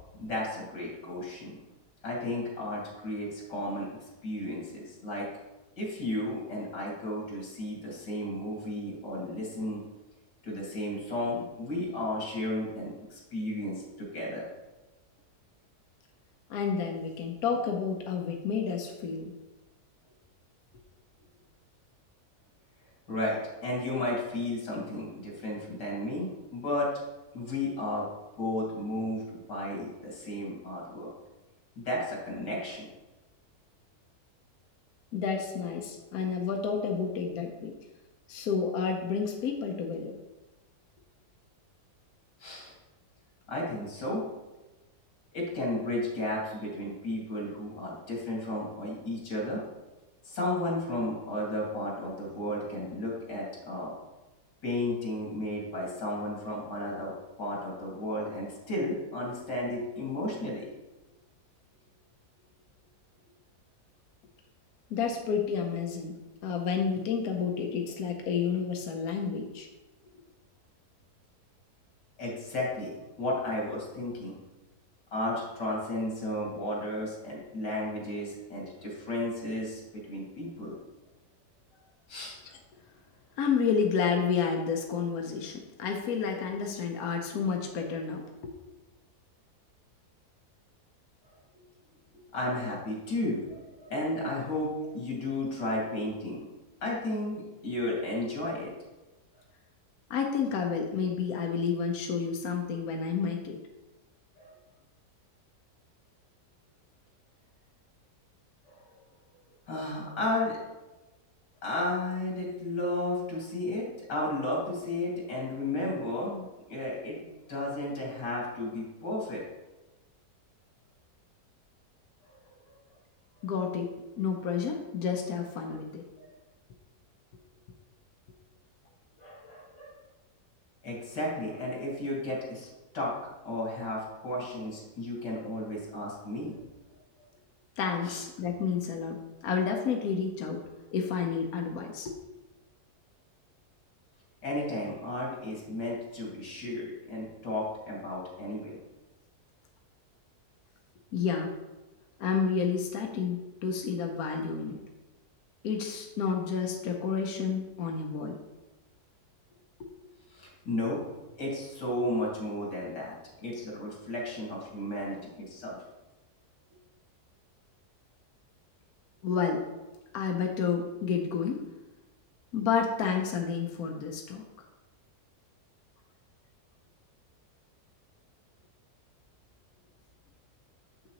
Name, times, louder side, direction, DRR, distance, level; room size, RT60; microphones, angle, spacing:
voice 1, 0.2-1.5 2.0-3.9 4.2-5.3 5.8-9.8 10.4-14.5 23.1-26.9 27.3-28.1 28.4-31.1 31.8-32.9 42.4-42.7 43.5-44.3 45.3-49.6 50.2-53.9 54.6-60.7 72.2-74.4 75.1-80.8 82.1-82.4 92.3-96.5 96.8-98.7 104.4-104.5 108.6-108.9 109.7-110.6 111.6-119.4 122.3-122.4 122.7-122.8 123.4-123.5 125.7-125.8 126.2-126.3 129.2-129.9 130.8-132.7 132.9-133.1 133.4-136.6 138.1-138.2 144.4-148.8 160.3-161.0 161.4-163.2 163.4-165.8, left 1 dB, 85° left, -4 dB, 2.8 m, -33 dB
voice 2, 16.5-19.3 35.1-37.7 38.3-40.1 64.9-66.1 66.4-69.7 83.4-88.5 92.7-92.8 100.1-103.6 123.4-126.0 137.8-140.6 140.9-142.1 151.1-151.6 152.2-154.8 155.6-158.4 169.2-169.6 170.1-171.6 172.5-174.4, left 6 dB, 65° left, 2 dB, 1.1 m, -30 dB
7.3 x 6.5 x 2.9 m, 1.1 s
omnidirectional pair, 1.8 m